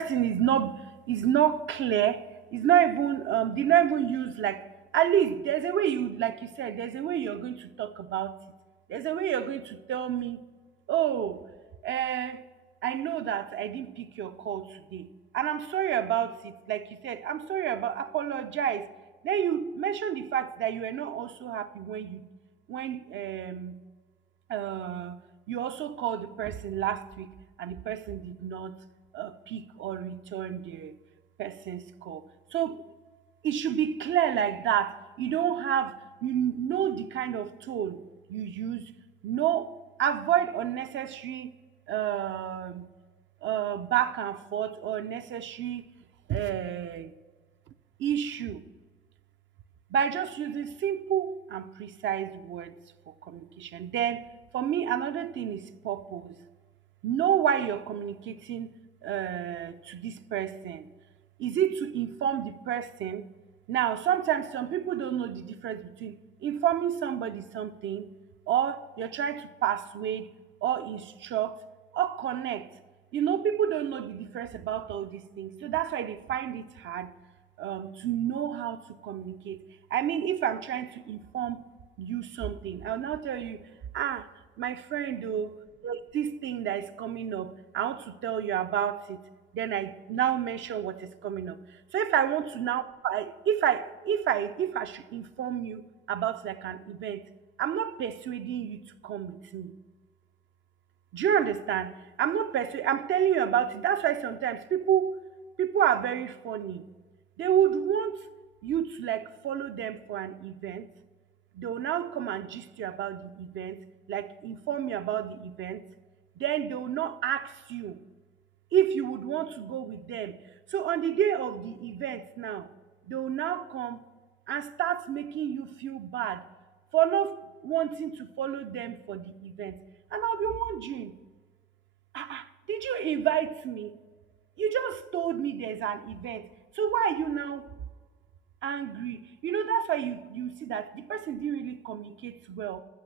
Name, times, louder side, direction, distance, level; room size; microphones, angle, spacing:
voice 1, 0.0-2.2 2.5-4.6 4.9-8.4 8.9-10.4 10.9-11.4 11.8-12.5 12.8-15.1 15.3-18.9 19.2-22.3 22.7-23.8 24.5-25.2 25.5-28.8 29.1-31.0 31.4-32.2 32.5-32.8 33.4-38.0 38.3-38.9 39.2-39.7 40.0-41.5 41.9-42.9 43.4-45.9 46.3-47.1 48.0-48.6 49.9-52.7 53.1-54.2 54.5-56.4 57.0-58.7 59.0-60.9 61.4-63.2 63.7-68.1 68.5-70.3 70.6-71.6 71.9-72.7 73.1-77.1 77.6-79.6 79.9-81.6 82.0-83.6 83.9-84.3 84.6-85.5 85.8-89.2 89.5-91.6 91.9-95.8 96.1-97.2 97.6-99.7 101.1-105.1 105.6-106.8 107.4-108.2 108.6-110.9 111.5-113.8 114.1-115.9 116.4-118.0 118.7-120.4 120.7-122.7 123.0-124.0 124.5-126.4 126.9-129.8 130.1-131.1 132.1-134.0 134.6-136.5 136.8-137.7 138.6-142.8, right 10 dB, 70° right, 0.7 m, -30 dB
14.5 x 6.3 x 6.8 m
cardioid pair, 90°, 20 cm